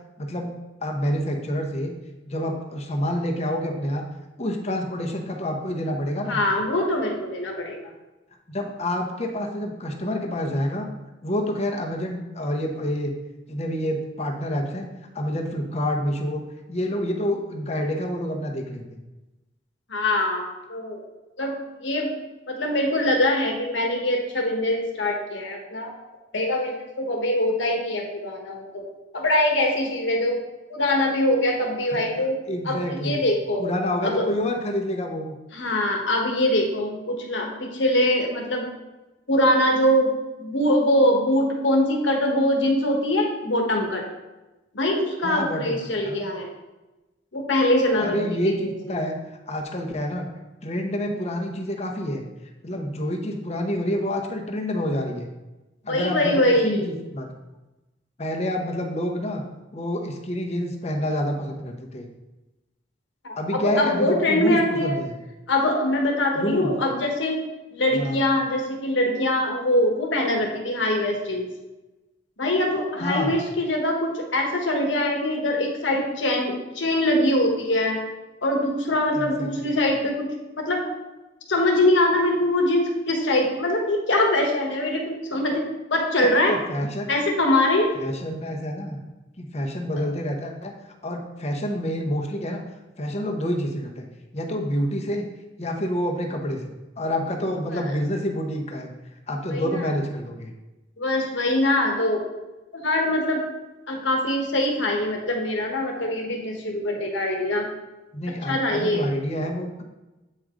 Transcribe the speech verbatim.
मतलब आप मैन्युफैक्चरर से जब आप सामान लेके आओगे अपने यहाँ, उस ट्रांसपोर्टेशन का तो आपको ही देना पड़ेगा ना। हाँ वो तो मेरे को देना पड़ेगा। जब आपके पास से जब कस्टमर के पास जाएगा, वो तो खैर अमेजन और ये ये जितने भी ये पार्टनर एप्स हैं, अमेजन, फ्लिपकार्ट, मीशो, ये लोग, ये तो इनका हेडेक है, वो लोग अपना देख लेंगे। हाँ तो मतलब ये, मतलब मेरे को लगा है कि मैंने ये अच्छा बिजनेस स्टार्ट किया है अपना। कपड़े का बिजनेस तो कभी होता ही नहीं है पुराना, वो तो कपड़ा एक ऐसी चीज है जो पुराना भी हो गया कब भी भाई तो। अब एग्जैक्टली ये exactly. देखो, पुराना होगा तो अब कोई और खरीद लेगा वो। हाँ अब ये देखो पिछला पिछले मतलब पुराना जो बू, वो बूट कौन सी कट वो जींस होती है, बॉटम कट, भाई उसका हाँ, अब बॉटम क्रेज कट चल था। गया है। वो पहले चला अरे करती ये थी। चीज पता है, आजकल क्या है ना, ट्रेंड में पुरानी चीजें काफी है। मतलब जो ही चीज पुरानी हो रही है वो आजकल ट्रेंड में हो जा रही है। अगर वही आप वही मतलब वही। किसी भी चीज की बात करो, पहले आप मतलब लोग ना वो स्किनी जीन्स पहनना ज्यादा पसंद करते थे। अभी अब क्या है कि अब अभी वो सबको ट्रेंड में लूज आ गई है। पसंद है। अब मैं बता तो रही हूँ, लूज। अब जैसे हाँ लड़कियां, जैसे कि लड़कियां वो वो पहना करती थी हाई वेस्ट जींस। भाई अब हाई हाँ। वेस्ट की जगह कुछ ऐसा चल गया है कि इधर एक साइड चेन चेन लगी होती है, और दूसरा मतलब एग्जैक्टली दूसरी exactly. साइड पे कुछ मतलब समझ नहीं आता मेरे को वो जींस किस टाइप, मतलब ये क्या फैशन है, मेरे को समझ बस चल रहा है, तो फैशन, पैसे कमा रहे हैं। फैशन में ऐसा है ना कि फैशन बदलते रहता है। और फैशन में मोस्टली क्या है ना, फैशन लोग दो ही चीज से करते हैं, या तो ब्यूटी से, या फिर वो अपने कपड़े से। और आपका तो मतलब बस बिजनेस ही बुटीक का है, आप तो वही दोनों ना, मैनेज कर लोगे। बस वही ना तो हर मतलब अ, काफी सही था ये, मतलब मेरा ना मतलब ये बिजनेस शुरू करने का आइडिया नहीं, अच्छा था आपका ना ये। जो आइडिया है वो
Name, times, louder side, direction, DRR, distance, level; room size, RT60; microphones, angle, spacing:
voice 1, 0.2-1.9 2.3-4.0 4.4-6.4 8.5-10.9 11.2-13.1 13.5-14.9 15.1-16.4 16.7-19.0 31.9-33.2 33.6-35.4 45.2-45.8 46.0-46.3 48.0-49.2 49.5-50.3 50.6-52.3 52.6-55.3 55.9-57.3 58.2-59.4 59.7-62.1 63.4-65.2 66.3-66.7 67.9-68.2 73.0-73.4 79.1-79.7 86.2-87.1 88.0-89.0 89.4-90.7 91.0-92.6 93.0-94.1 94.3-95.3 95.6-96.7 97.0-98.9 99.3-100.5 108.1-109.8, equal, 35° left, 2 dB, 0.9 m, -28 dB
voice 2, 6.3-7.9 19.9-21.0 21.4-21.5 21.8-22.1 22.5-25.9 26.3-28.9 29.1-30.4 30.7-32.4 32.6-33.6 34.0-34.2 35.5-38.7 39.3-40.1 40.4-44.0 44.7-46.5 47.3-48.9 55.8-56.9 63.2-65.0 65.5-67.4 67.7-71.5 72.4-78.0 78.4-80.9 81.5-86.6 87.1-87.9 97.7-97.9 99.5-99.7 101.0-102.2 102.7-103.5 103.9-107.7 108.5-109.1, left 1 dB, 75° left, 1 dB, 1.4 m, -23 dB
8.6 x 4.8 x 3.8 m, 1.1 s
head